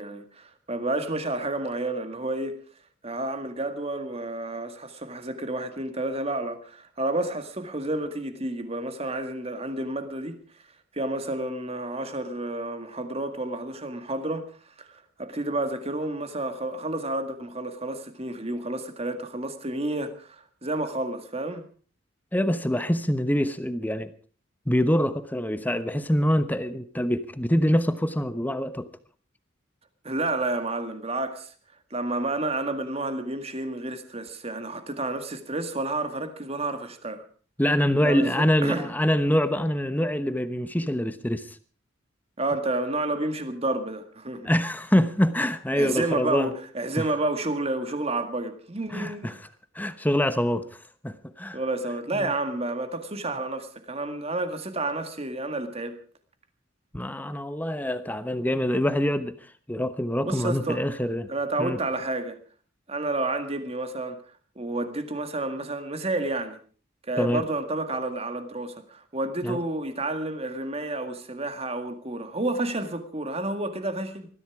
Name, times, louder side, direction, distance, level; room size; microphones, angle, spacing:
voice 1, 0.0-2.5 3.0-10.4 10.9-14.5 14.8-21.7 30.0-31.5 31.9-37.3 38.0-38.9 42.4-44.5 45.7-49.4 51.5-56.0 60.2-60.8 61.3-62.4 62.9-64.2 64.6-66.6 67.1-74.3, right 2 dB, 30° right, 1.9 m, -30 dB
voice 2, 22.3-24.1 24.7-28.9 37.6-41.6 44.4-46.5 47.0-47.1 48.9-49.4 49.7-50.7 51.0-51.6 52.1-52.3 56.9-59.4 59.7-61.3 61.6-61.8 67.2-67.4 69.4-69.6, equal, 10° left, 1.0 m, -25 dB
20.5 x 14.5 x 4.9 m
head